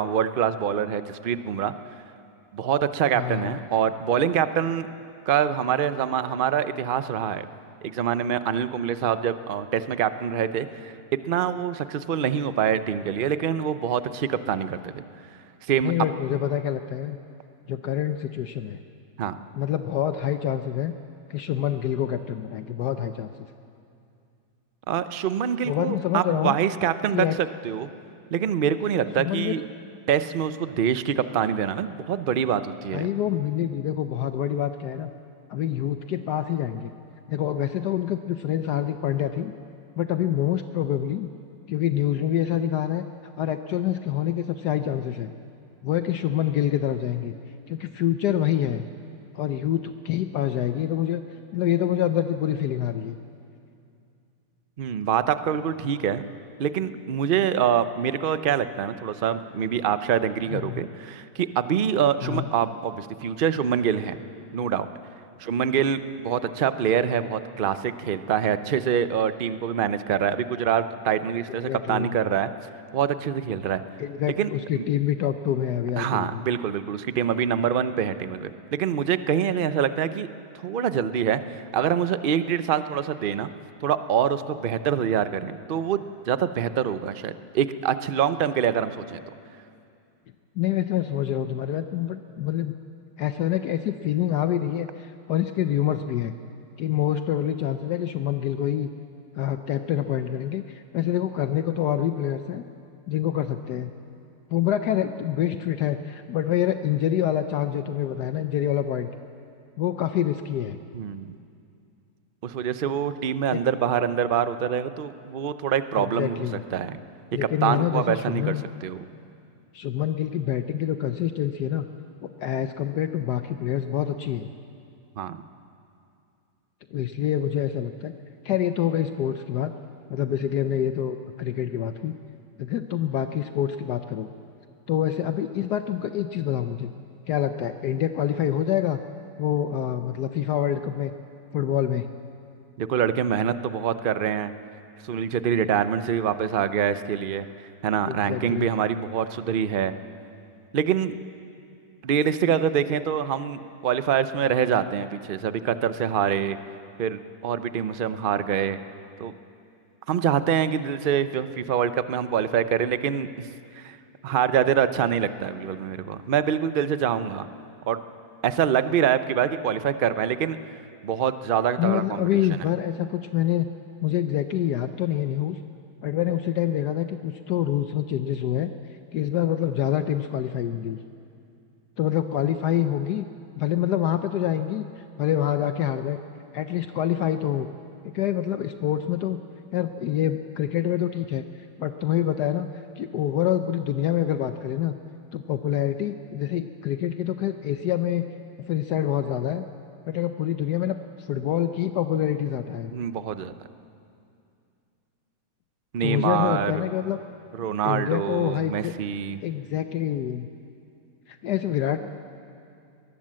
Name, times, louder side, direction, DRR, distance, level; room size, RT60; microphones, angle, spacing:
voice 1, 0.0-1.7 2.5-4.9 5.3-7.4 7.8-10.9 11.2-15.0 15.6-15.9 19.2-19.4 24.9-27.3 27.6-27.9 28.3-29.6 30.1-33.1 54.8-56.2 56.6-64.2 64.5-64.9 65.4-72.5 72.9-73.8 74.4-74.8 76.0-78.5 78.8-80.3 80.6-83.5 83.8-89.2 110.9-111.4 112.4-116.5 116.7-117.0 117.6-118.6 118.8-119.0 125.2-125.4 142.8-144.5 145.0-147.5 147.8-149.9 150.7-151.2 152.0-156.6 157.0-158.8 159.2-159.3 160.1-163.5 163.8-164.0 164.2-167.5 167.9-168.0 168.4-170.6 171.0-172.7 202.9-203.5 205.9-206.8 207.5-209.4, right 8 dB, 70° right, 12 dB, 0.5 m, -25 dB
voice 2, 3.2-3.6 15.8-17.2 17.7-18.8 19.5-20.9 21.3-23.3 25.6-26.6 27.1-27.3 29.2-29.5 32.9-35.1 35.5-36.9 37.3-39.5 40.0-41.3 41.7-43.0 43.4-45.3 45.8-47.3 47.7-48.9 49.3-51.2 51.5-53.2 60.5-60.8 62.2-62.5 71.7-72.1 74.0-76.5 90.6-92.8 93.2-96.3 96.8-98.9 99.3-102.6 103.1-103.9 104.5-109.1 109.8-110.8 113.5-113.6 116.0-116.6 117.3-118.6 119.7-121.9 122.2-124.5 126.9-128.1 128.4-129.7 130.1-132.1 132.6-134.3 134.9-136.9 137.3-139.0 139.4-141.1 141.5-142.1 148.0-148.7 171.8-173.7 174.0-175.6 176.0-178.7 179.1-181.0 182.0-183.2 183.5-186.2 186.5-187.7 188.0-189.4 189.7-192.7 193.0-194.9 195.3-198.3 198.7-199.6 200.1-202.9 206.0-207.2 207.8-208.9 209.4-210.5 211.3-212.0, left 11 dB, 70° left, 9 dB, 1.2 m, -26 dB
22.0 x 19.5 x 7.6 m, 2.5 s
omnidirectional pair, 1.9 m